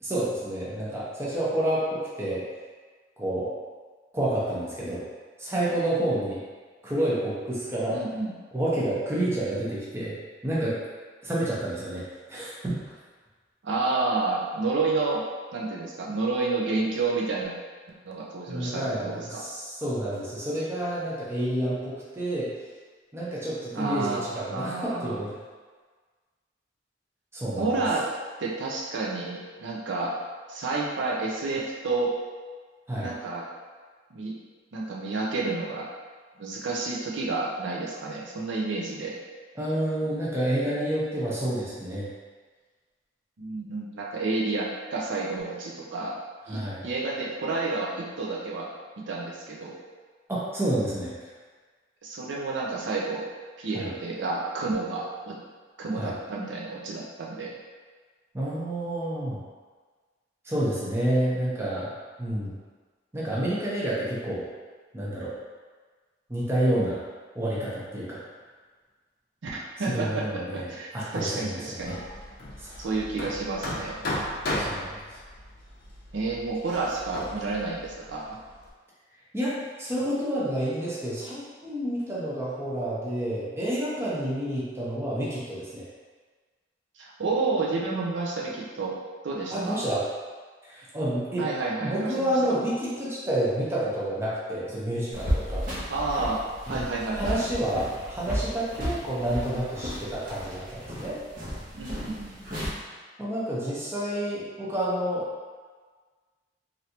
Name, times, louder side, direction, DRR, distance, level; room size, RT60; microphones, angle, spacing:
voice 1, 0.0-2.4 3.2-3.5 4.1-5.0 5.4-6.4 6.8-8.0 8.5-10.1 10.4-10.7 11.2-12.0 12.3-12.9 18.5-22.5 23.1-25.4 27.3-27.8 32.9-33.1 39.6-42.1 46.5-46.9 50.3-51.1 53.7-53.9 56.0-56.1 58.3-59.4 60.4-61.9 62.2-62.6 63.1-64.4 64.9-65.3 66.3-67.0 67.3-68.2 69.9-71.9 72.6-72.7 74.5-75.2 79.3-85.8 89.5-90.1 90.7-91.4 91.8-95.7 96.7-96.8 97.1-101.2 103.2-105.2, right 1 dB, 15° right, -8 dB, 0.7 m, -29 dB
voice 2, 7.9-8.3 13.6-15.3 15.5-17.5 18.0-19.4 23.7-25.2 27.6-28.1 28.4-30.2 30.5-32.1 33.0-33.5 34.1-34.3 34.7-35.9 36.4-39.2 43.4-46.2 46.5-48.7 49.0-49.7 52.0-53.3 53.6-55.4 55.8-57.5 69.4-72.0 72.8-74.0 76.1-78.4 87.0-89.0 89.2-89.8 91.4-92.5 95.9-97.4 101.7-102.5, right 3 dB, 75° right, -3 dB, 0.5 m, -30 dB
Hammer, 71.8-78.7, left 1 dB, 50° left, 0.6 m, -35 dB
sound 1, 95.1-102.7, equal, 50° right, 0.9 m, -33 dB
3.2 x 2.6 x 2.8 m, 1.5 s
head